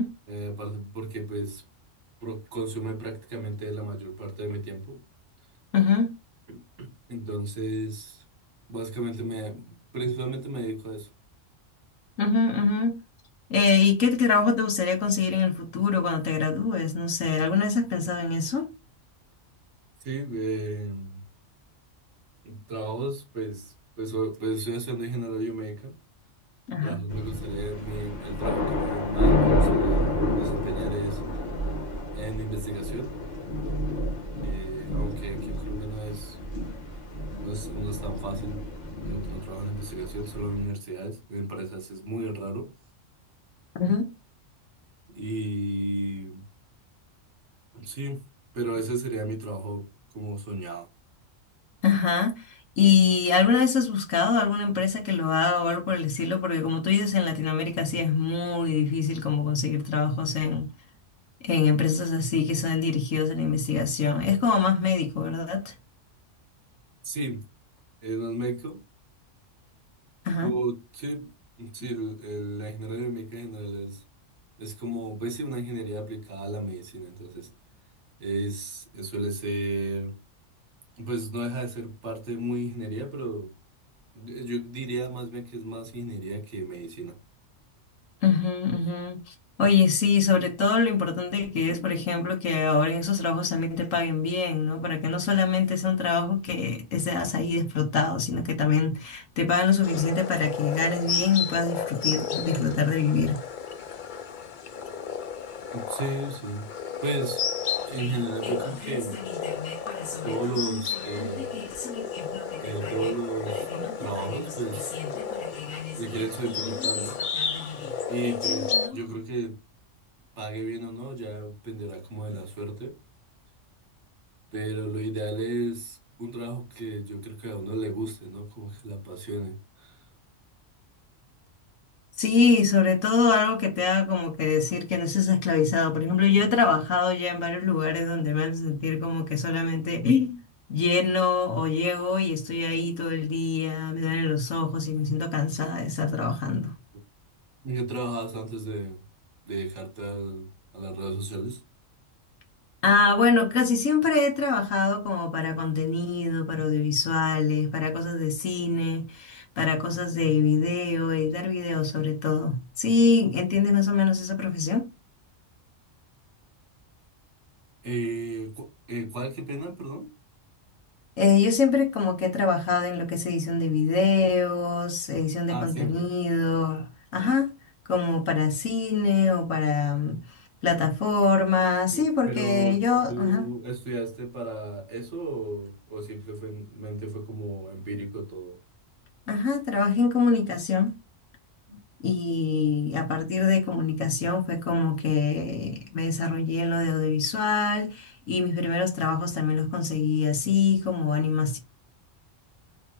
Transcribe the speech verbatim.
eh, porque pues pro- consume prácticamente la mayor parte de mi tiempo. Ujú. Entonces, básicamente me, principalmente me dedico a eso. Ujú, ujú. Eh, ¿y qué trabajo te gustaría conseguir en el futuro cuando te gradúes? No sé, ¿alguna vez has pensado en eso? Sí, eh, trabajos, pues, pues, o- pues estoy haciendo ingeniería biomédica. Ajá. Trabajos me gustaría, mi, el trabajo que me, más me gustaría desempeñar es en investigación, eh, aunque aquí en Colombia no es, no es, no es tan fácil encontrar trabajo en investigación, solo en universidades, en empresas es muy raro. Ujú. Y sí, pero ese sería mi trabajo como soñado. Ajá. ¿Y alguna vez has buscado alguna empresa que lo haga o algo por el estilo? Porque como tú dices, en Latinoamérica sí es muy difícil como conseguir trabajos en, en empresas así que son dirigidos a la investigación. Es como más médico, ¿verdad? Sí, es más médico. Ajá. O, sí, sí, el- el- la ingeniería biomédica en general es, es como, pues sí, una ingeniería aplicada a la medicina, entonces es, es- suele ser, pues no deja de ser parte muy ingeniería, pero yo diría más bien que es más ingeniería que medicina. Ujú, ujú. Oye, sí, sobre todo lo importante que es, por ejemplo, que ahora en esos trabajos también te paguen bien, ¿no? Para que no solamente sea un trabajo que seas ahí explotado, sino que también te paguen lo suficiente para que ganes bien y puedas disfrutar, disfrutar de vivir. Sí, sí. Pues en general yo creo que todos los, eh, eh, todos los trabajos pues requieren su dificultad, ¿no? Y pues yo creo que pague bien o no, ya dependerá como de la suerte, pero lo ideal es un trabajo que yo creo que a uno le guste, ¿no? Como que le apasione. Sí, sobre todo algo que te haga como que decir que no estés esclavizado. Por ejemplo, yo he trabajado ya en varios lugares donde me hace sentir como que solamente lleno o llego y estoy ahí todo el día, me duelen los ojos y me siento cansada de estar trabajando. ¿En qué trabajabas antes de, de dejarte al- a las redes sociales? Ah, bueno, casi siempre he trabajado como para contenido, para audiovisuales, para cosas de cine, para cosas de video, editar videos sobre todo. ¿Sí entiendes más o menos esa profesión? Eh, cu- eh, ¿cuál? ¿Qué pena? Perdón. Eh, yo siempre como que he trabajado en lo que es edición de videos, edición de Ah, siempre. contenido, ajá, como para cine o para mm, plataformas, sí, porque Pero yo, ajá. ¿tú estudiaste para eso o, o simplemente fue como empírico todo? Ajá, trabajé en comunicación y a partir de comunicación fue como que me desarrollé en lo de audiovisual y mis primeros trabajos también los conseguí así como animación.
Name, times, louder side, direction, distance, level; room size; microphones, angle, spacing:
voice 1, 0.3-1.6 2.2-5.0 6.5-8.2 8.7-11.1 20.0-21.2 22.4-26.0 26.8-31.2 32.1-33.1 34.4-36.4 37.4-38.6 39.0-42.7 45.1-46.4 47.7-48.3 48.5-49.9 50.1-50.9 67.0-67.4 68.0-68.8 70.4-71.3 71.6-74.0 74.6-77.5 78.2-80.2 81.0-83.5 84.1-87.2 105.7-106.7 107.0-107.5 107.8-109.3 110.2-111.6 112.6-113.7 114.0-114.9 116.0-117.2 118.1-119.6 120.4-123.0 124.5-130.0 147.6-149.0 149.4-151.6 167.8-170.1 175.5-176.1 181.9-182.8 183.1-188.6 191.7-191.8, right 2 dB, 65° right, 1.4 m, -33 dB
voice 2, 5.7-6.2 12.2-13.0 13.5-18.7 26.7-27.0 43.8-44.1 51.8-52.4 52.8-60.7 61.4-65.7 70.2-70.5 88.2-103.4 108.0-108.2 108.4-108.5 108.8-110.4 110.7-110.9 111.2-113.1 113.6-114.5 114.9-116.0 116.4-117.0 117.3-117.9 118.2-119.0 132.2-140.4 140.7-146.7 152.8-164.9 171.2-177.5 177.9-180.2 180.6-183.5 189.3-191.0 192.0-201.6, left 5 dB, 80° left, 1.3 m, -24 dB
sound 1, 27.1-40.6, left 1 dB, 35° left, 1.2 m, -29 dB
sound 2, 99.8-118.9, left 7 dB, 50° left, 0.6 m, -33 dB
3.5 x 3.5 x 3.0 m
omnidirectional pair, 1.3 m